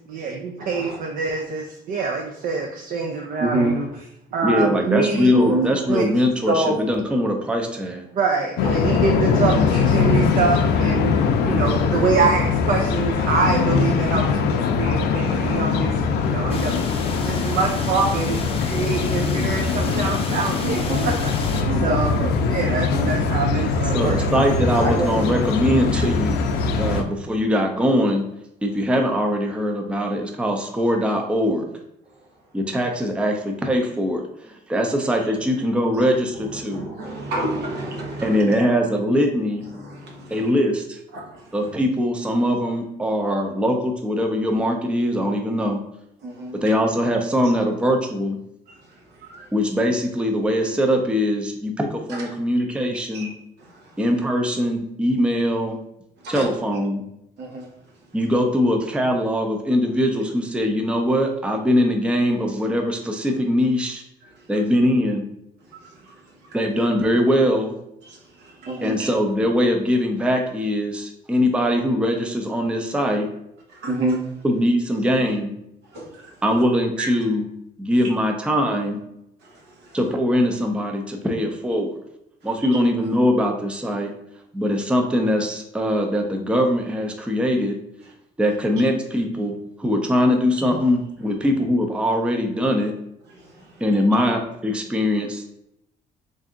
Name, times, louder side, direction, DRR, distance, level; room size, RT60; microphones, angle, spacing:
voice 1, 0.1-3.9 4.3-5.4 5.9-6.1 8.1-15.9 16.2-16.7 17.2-21.3 21.8-24.5 24.8-24.9, right 4 dB, 55° right, 2 dB, 0.5 m, -25 dB
voice 2, 0.6-1.0 3.4-3.8 5.3-5.7 6.5-6.8 14.1-14.4 20.7-21.1 21.6-22.0 22.7-23.1 24.7-25.1 36.5-38.5 39.7-40.5 41.1-41.5 46.2-46.6 49.2-49.5 52.1-52.3 53.1-53.3 53.6-54.0 56.2-56.4 57.4-57.7 65.7-66.1 66.4-66.6 68.0-69.1 73.7-74.2 75.9-76.4 77.0-77.1 79.4-80.0 82.7-82.8 90.6-90.7 93.3-93.8, right 1 dB, 75° right, 1 dB, 0.9 m, -28 dB
voice 3, 4.4-8.1 23.9-26.4 26.8-28.2 28.6-31.7 32.5-36.9 38.2-39.6 40.3-41.0 41.5-45.8 46.6-48.4 49.5-53.3 54.0-55.8 56.3-57.0 58.1-64.0 64.5-65.3 66.5-67.7 68.8-73.3 74.4-75.5 76.4-77.5 77.8-79.0 79.9-82.0 82.4-84.1 84.5-87.8 88.4-92.9 93.8-95.5, equal, 5° right, 2 dB, 0.5 m, -22 dB
sound 1, 8.6-27.0, left 5 dB, 75° left, 0.5 m, -22 dB
sound 2, 16.5-21.6, left 3 dB, 35° left, 0.7 m, -35 dB
3.4 x 2.6 x 3.7 m, 0.81 s
cardioid pair, 110°, 17 cm